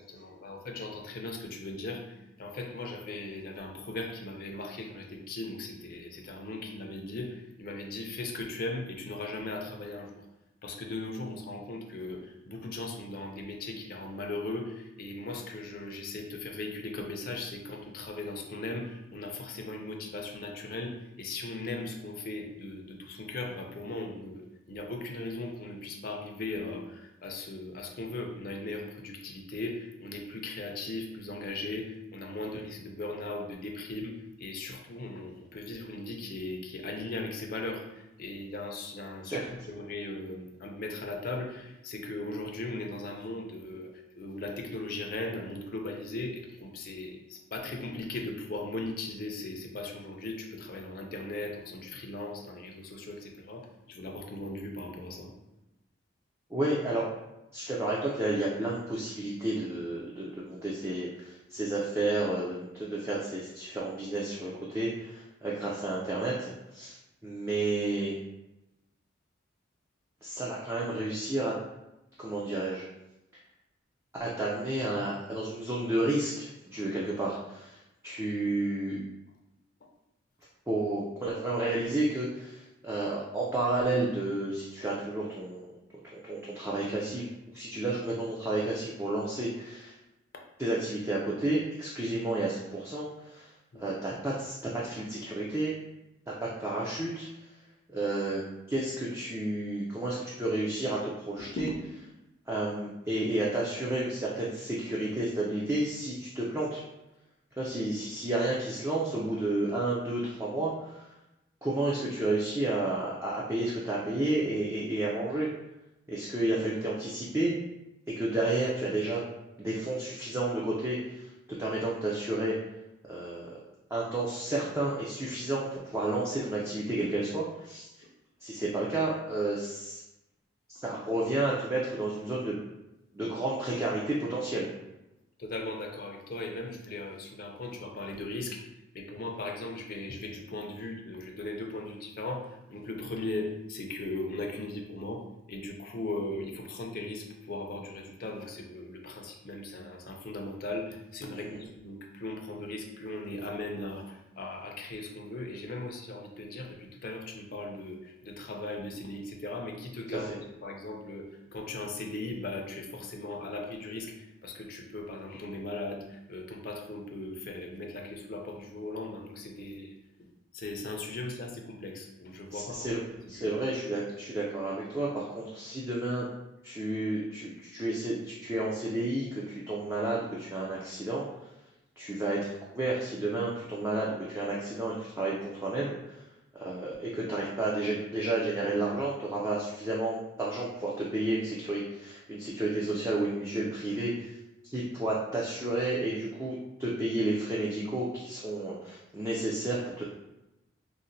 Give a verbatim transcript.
Exactement. Bah, en fait, j'entends très bien ce que tu veux dire. Et en fait, moi, j'avais, il y avait un proverbe qui m'avait marqué quand j'étais petit. Donc, c'était, c'était un oncle qui me l'avait dit. Il m'avait dit, fais ce que tu aimes et tu n'auras jamais à travailler un jour. Parce que de nos jours, on se rend compte que beaucoup de gens sont dans des métiers qui les rendent malheureux. Et moi, ce que je- j'essaie de te faire véhiculer comme message, c'est quand on travaille dans ce qu'on aime, on a forcément une motivation naturelle. Et si on aime ce qu'on fait de, de tout son cœur, bah, pour moi, on- il n'y a aucune raison qu'on ne puisse pas arriver à, à ce, à ce qu'on veut. On a une meilleure productivité, on est plus créatif, plus engagé, on a moins de risques de burn-out, de déprime. Et surtout, on, on peut vivre une vie qui est, qui est alignée avec ses valeurs. Et il y a un, il y a un sujet que j'aimerais euh, à mettre à la table, c'est qu'aujourd'hui, on est dans un monde euh, où la technologie règne, un monde globalisé, et donc c'est c'est pas très compliqué de pouvoir monétiser ses, ses passions aujourd'hui. Tu peux travailler dans l'internet, en faisant du freelance, dans les réseaux sociaux, et cetera. Tu veux avoir ton point de vue par rapport à ça? Oui, alors, je suis d'accord avec toi qu'il y a, il y a plein de possibilités de, de, de monter ses, ses affaires, euh, de, de faire ses, ses différents business sur le côté euh, grâce à Internet. Mais ça va quand même réussir à, comment dirais-je, à t'amener à- à- dans une zone de risque, si tu veux, quelque part. Tu, faut qu'on a quand même réalisé que euh, en parallèle de si tu as toujours ton, ton, ton- ton- ton travail classique, ou si tu lâches complètement ton travail classique pour lancer tes activités à côté, exclusivement et à cent pour cent, euh, t'as pas de, t'as pas de filet de sécurité, t'as pas de parachute. euh, qu'est-ce que tu, comment est-ce que tu peux réussir à te projeter euh, et, et à t'assurer une certaine sécurité et stabilité si tu te plantes? Tu vois, si, si- s'il n'y a rien qui se lance au bout de un, deux, trois mois, comment est-ce que tu réussis à, à- à payer ce que tu as à payer et, et- et à manger? Est-ce qu'il a fallu que tu aies anticipé et que derrière tu as déjà des fonds suffisants de côté te permettant de t'assurer euh, un temps certain et suffisant pour pouvoir lancer ton activité quelle qu'elle soit? Si c'est pas le cas, euh, c- ça revient à te mettre dans une zone de, de grande précarité potentielle. Totalement d'accord avec toi. Et même, je voulais euh, soulever un point, tu vas parler de risque. Mais pour moi, par exemple, je vais, je vais du point de vue, euh, je vais te donner deux points de vue différents. Donc, le premier, c'est qu'on n'a qu'une vie pour moi. Et du coup, euh, il faut prendre des risques pour pouvoir avoir du résultat. Donc, c'est le, le principe même, c'est un, c'est un fondamental. C'est une règle. Donc, plus on prend de risques, plus on est amène à, à- à créer ce qu'on veut. Et j'ai même aussi envie de te dire, depuis tout à l'heure, tu nous parles de, de travail, de C D I, et cetera. Mais qui te Tout à fait. garantit, par exemple, quand tu as un C D I, bah, tu es forcément à l'abri du risque parce que tu peux par exemple tomber malade, euh, ton patron peut faire, mettre la clé sous la porte du jour au lendemain. Donc c'est des- c'est c'est un sujet aussi assez complexe. Donc je vois C'est pas c'est- c'est vrai, je suis d'ac- je suis d'accord avec toi. Par contre, si demain tu, tu, tu, essaies- tu, tu es en C D I, que tu tombes malade, que tu as un accident, tu vas être couvert. Si demain tu tombes malade ou que tu as un accident et que tu travailles pour toi-même euh, et que tu n'arrives pas à déjà, déjà à générer de l'argent, tu n'auras pas suffisamment d'argent pour pouvoir te payer une sécurité, une sécurité sociale ou une mutuelle privée qui pourra t'assurer et du coup te payer les frais médicaux qui sont nécessaires pour te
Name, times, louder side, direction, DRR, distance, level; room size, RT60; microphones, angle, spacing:
voice 1, 0.0-10.3 10.6-55.3 93.7-93.9 101.4-101.8 135.4-138.6 138.9-145.2 145.5-160.3 160.6-169.9 170.5-172.9 173.4-173.5, left 2 dB, 45° left, 2 dB, 0.4 m, -38 dB
voice 2, 56.5-57.1 57.5-67.0 67.2-68.2 70.2-71.5 72.2-72.8 74.1-77.8 78.0-79.0 80.7-85.7 86.1-87.2 87.5-89.9 90.6-93.5 93.8-95.7 96.4-97.3 97.9-98.4 98.7-101.7 102.5-106.8 107.6-111.1 111.6-115.5 116.1-117.5 118.2-119.2 119.6-121.3 121.6-122.5 123.1-123.5 123.9-127.9 128.4-130.0 130.7-132.5 133.1-134.7 151.3-151.6 160.3-160.4 172.5-173.0 173.3-176.3 176.6-181.2 182.0-186.2 186.5-194.3 194.7-200.0, right 2 dB, 15° right, -5 dB, 0.3 m, -31 dB
4.0 x 2.1 x 2.5 m, 0.94 s
head